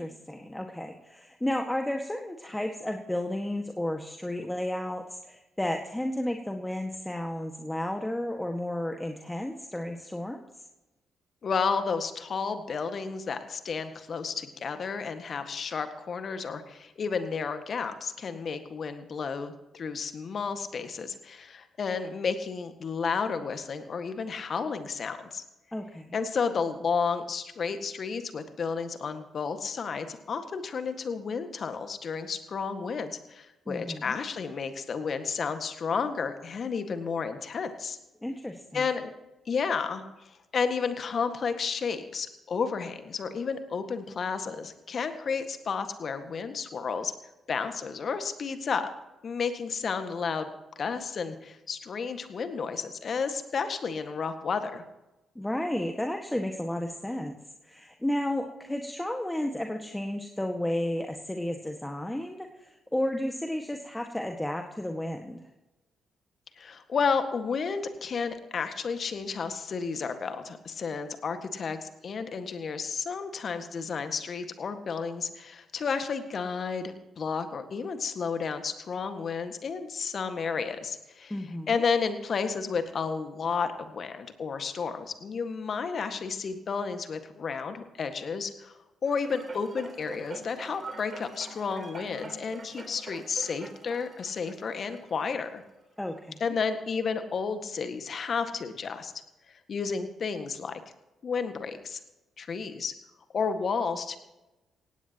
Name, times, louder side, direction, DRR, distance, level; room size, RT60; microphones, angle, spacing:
voice 1, 0.0-10.4 25.7-26.2 33.7-34.2 38.2-38.9 55.3-65.4 81.3-81.8 96.0-96.5, left 1 dB, 10° left, 4 dB, 1.7 m, -32 dB
voice 2, 11.4-25.4 26.1-38.0 38.7-39.1 39.4-40.0 40.5-47.1 47.5-48.9 49.2-54.8 66.6-81.4 81.7-95.6 96.4-99.1 99.7-100.8 101.2-102.0 102.4-102.9 103.3-104.2, left 5 dB, 55° left, 9 dB, 1.8 m, -32 dB
sound 1, 89.1-95.6 96.2-96.3, right 3 dB, 40° right, 4.0 m, -44 dB
18.0 x 16.5 x 3.0 m, 1.0 s
hypercardioid pair, 45°, 0 cm